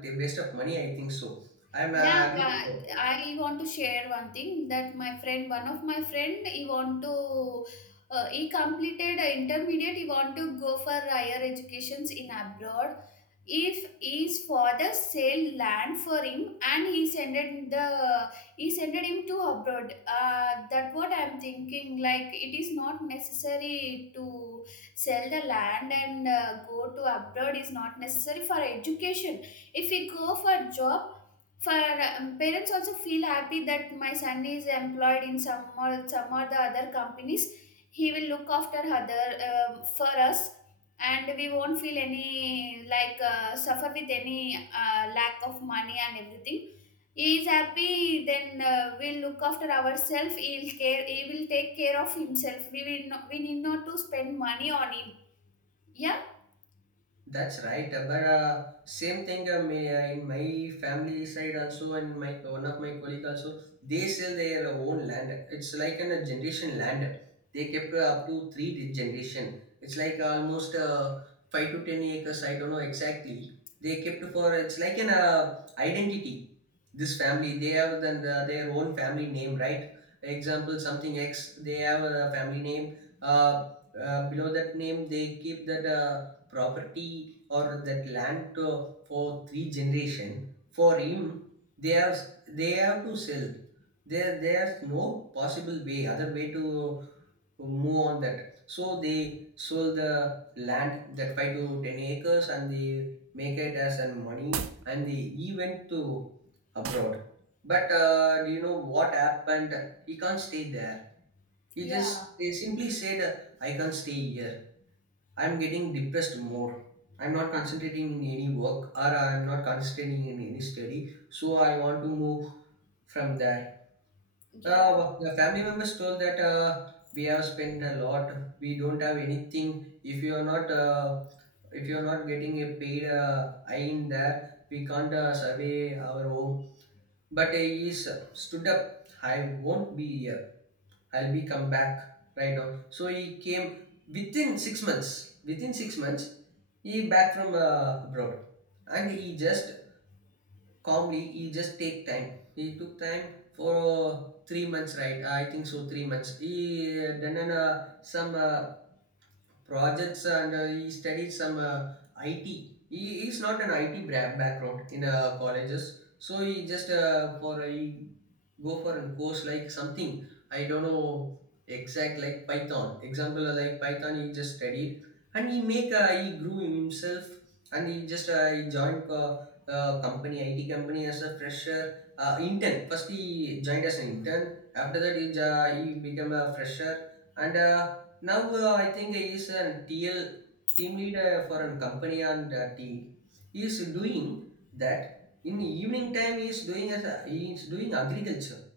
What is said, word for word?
The waste of money, I think so. I'm Yeah, uh, really- but I want to share one thing that my friend, one of my friend, he want to, uh, he completed a intermediate. He want to go for higher educations in abroad. If his father sell land for him and he sended the he sended him to abroad. Uh, that what I'm thinking. Like it is not necessary to sell the land and uh, go to abroad. Is not necessary for education. If we go for job, for um, parents also feel happy that my son is employed in some or some or the other companies. He will look after other um, for us, and we won't feel any like uh, suffer with any uh, lack of money and everything. He is happy, then uh, we'll look after ourselves. He'll care, he will take care of himself. We will not, we need not to spend money on him. Yeah. That's right. Uh, But uh, same thing uh, may, uh, in my family side also, and my one of my colleague also, they sell their own land. It's like an, a generation land. They kept uh, up to three di- generation. It's like almost uh, five to ten acres. I don't know exactly. They kept for it's like an uh, identity. This family they have then the, their own family name, right? Example something X. They have a family name. Uh, uh, Below that name, they keep that. Uh, property or that land to, for three generation for him. They have they have to sell. There there's no possible way other way to move on that. So they sold the land, that five to ten acres, and they make it as an money, and they he went to abroad. But uh, do you know what happened? He can't stay there. He just Yeah. they simply said, I can't stay here. I'm getting depressed more. I'm not concentrating in any work, or I'm not concentrating in any study. So I want to move from there. Yeah. Uh, the family members told that uh, we have spent a lot. We don't have anything. If you are not, uh, if you are not getting a paid uh, eye in there, we can't uh, survey our home. But uh, he is, uh, stood up. I won't be here. I'll be come back right on. So he came within six months. Within six months, he back from uh, abroad, and he just calmly he just take time. He took time for uh, three months, right? I think so. Three months. He uh, done an, uh, some uh, projects, and uh, he studied some uh, I T. He is not an I T bra- background in uh, colleges, so he just uh, for he go for a course like something, I don't know exact, like Python. Example uh, like Python, he just studied, and he make uh, he grew himself, and he just uh, he joined uh, uh, company I T company as a fresher uh, intern. First he joined as an intern. After that he uh, he became a fresher, and uh, now uh, I think he is a T L team leader for a company, and uh, T. He is doing that in the evening time. He is doing as a, he is doing agriculture.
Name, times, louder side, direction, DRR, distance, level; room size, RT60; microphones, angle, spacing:
voice 1, 0.0-1.3 1.7-3.0 57.3-58.6 58.9-63.6 63.8-67.1 67.5-69.5 69.8-71.1 71.5-73.5 73.8-76.4 76.9-79.8 80.2-82.9 83.2-83.7 83.9-86.2 86.5-87.2 87.5-88.8 89.1-90.4 90.7-91.4 91.8-93.5 94.1-97.0 97.6-98.4 98.7-103.1 103.3-106.2 106.7-107.2 107.6-111.0 111.8-113.4 113.6-114.6 115.4-116.8 117.2-122.5 123.1-123.6 124.6-126.8 127.1-131.2 131.7-134.4 134.7-136.6 137.3-138.8 139.1-140.4 141.1-142.1 142.4-143.7 144.1-146.3 146.8-148.4 148.9-149.8 150.8-152.3 152.6-153.3 153.6-154.2 154.5-158.7 159.7-161.9 162.2-162.6 162.9-165.9 166.2-168.1 168.6-170.2 170.5-171.2 171.7-174.9 175.3-177.3 177.7-179.4 179.7-181.9 182.2-184.5 184.7-187.0 187.4-187.9 188.2-190.3 190.8-193.0 193.5-194.4 194.7-195.0 195.4-198.6, right 1 dB, 60° right, -2 dB, 2.7 m, -30 dB
voice 2, 1.9-12.9 13.5-31.1 31.6-37.6 37.9-40.5 41.0-46.6 47.2-55.1 56.0-56.2 111.8-112.3 124.5-125.0, left 3 dB, 40° left, 7 dB, 0.9 m, -30 dB
sound 1, 104.4-104.8 106.8-107.2, right 6 dB, 90° right, 0.6 m, -35 dB
9.4 x 5.3 x 4.0 m, 0.64 s
head